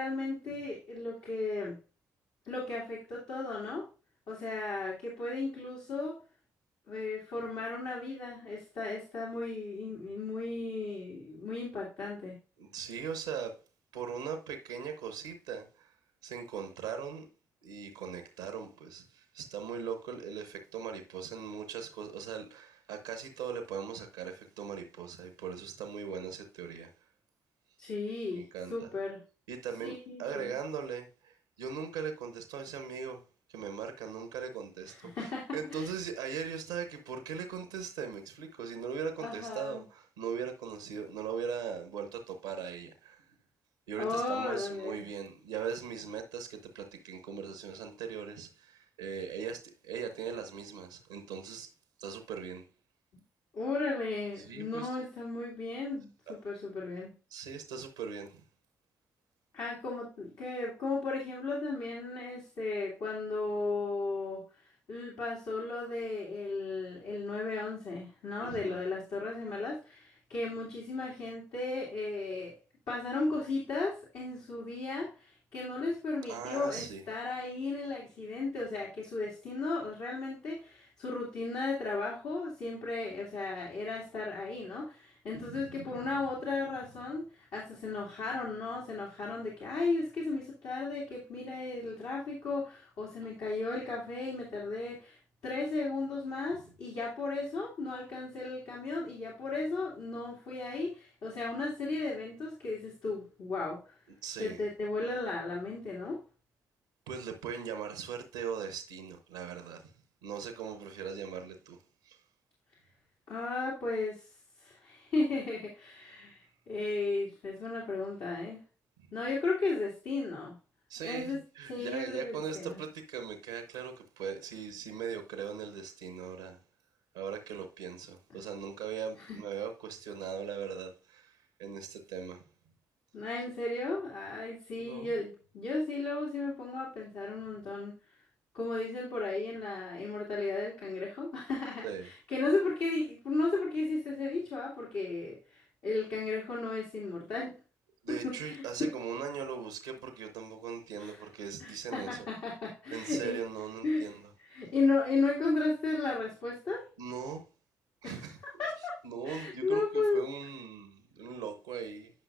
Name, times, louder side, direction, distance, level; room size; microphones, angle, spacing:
voice 1, 0.0-1.8 2.4-3.9 4.3-6.2 6.9-12.3 27.8-29.2 29.8-30.5 35.0-35.9 39.2-39.8 44.0-45.0 53.5-57.1 59.5-64.4 64.9-72.5 72.9-103.8 104.4-106.2 113.3-114.3 114.6-116.4 116.7-118.6 119.1-120.5 121.0-121.4 121.7-122.8 128.3-128.4 129.3-129.4 133.1-137.9 138.5-147.6 148.1-148.9 151.0-151.2 151.6-153.4 153.8-154.1 154.4-156.9 158.0-158.1 158.6-158.9 159.2-160.3, left 3 dB, 65° left, 2.4 m, -35 dB
voice 2, 12.6-13.5 13.9-15.9 16.2-17.3 17.6-26.9 28.3-28.7 29.5-33.2 33.5-43.2 43.9-51.7 52.0-52.7 54.4-54.9 56.3-56.4 57.3-58.4 68.4-68.8 76.3-77.0 85.4-86.0 104.2-104.6 107.1-109.9 110.2-111.8 112.0-112.2 120.9-126.6 127.1-132.4 134.7-135.2 141.8-142.1 148.0-152.3 152.9-154.3 157.0-157.4 158.0-158.4 159.0-162.1, right 7 dB, 85° right, 0.9 m, -40 dB
10.5 x 5.6 x 2.6 m
hypercardioid pair, 40°, 7 cm